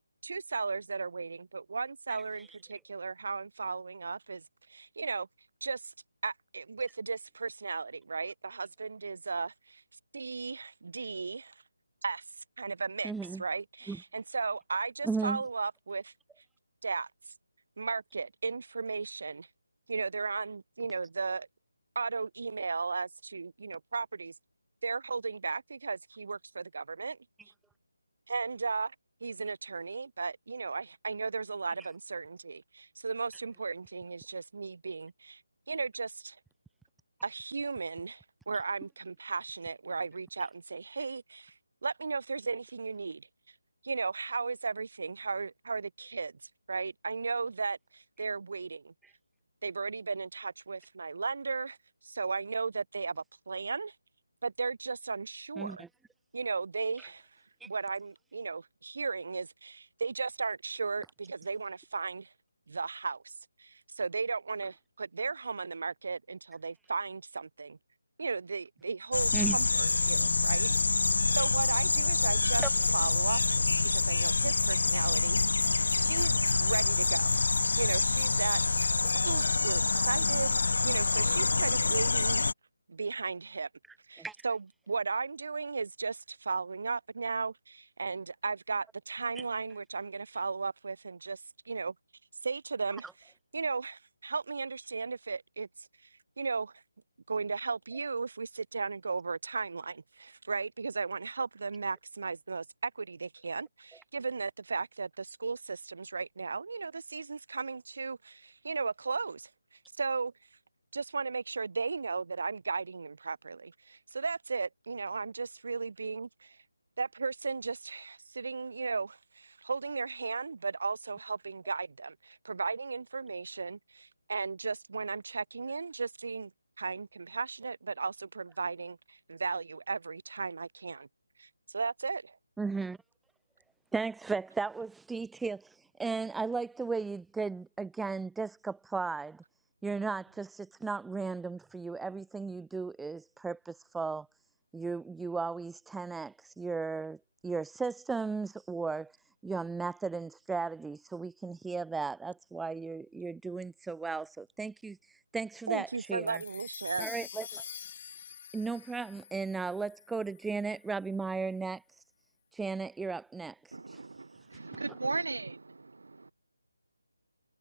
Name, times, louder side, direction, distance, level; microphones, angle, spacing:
voice 1, 0.2-4.4 4.7-5.3 5.6-5.9 6.2-9.8 10.1-11.5 12.0-12.2 12.6-16.1 16.8-17.3 17.8-19.5 19.9-21.5 21.9-24.3 24.8-27.2 28.3-28.9 29.2-35.4 35.7-36.4 37.2-41.5 41.8-43.3 43.8-46.3 46.7-48.9 49.6-51.8 52.0-53.9 54.4-55.8 56.3-57.3 57.6-62.3 62.7-63.3 63.6-67.8 68.2-71.1 71.4-72.6 72.9-73.6 73.9-78.9 79.2-82.4 82.9-83.7 84.1-91.9 92.4-93.1 93.5-95.9 96.4-96.7 97.3-109.5 110.0-110.3 110.9-116.6 117.0-126.5 126.8-131.1 131.4-132.4 155.7-157.1, right 4 dB, 50° right, 6.4 m, -35 dB
voice 2, 13.0-13.4 13.9-14.0 15.0-15.4 55.6-55.9 57.6-57.7 69.3-69.6 72.6-72.7 84.2-84.3 132.6-133.0 133.9-139.4 139.8-144.3 144.7-147.2 147.4-149.1 149.4-155.0 155.3-156.4 157.0-157.6 158.5-161.8 162.5-163.6, right 4 dB, 5° right, 0.7 m, -35 dB
sound 1, 69.1-82.5, left 3 dB, 65° left, 1.6 m, -27 dB
Magic wand, 156.3-160.8, left 8 dB, 30° left, 1.6 m, -46 dB
voice 3, 163.7-166.3, right 3 dB, 70° right, 5.0 m, -37 dB
figure-of-eight pair, 170°, 0 cm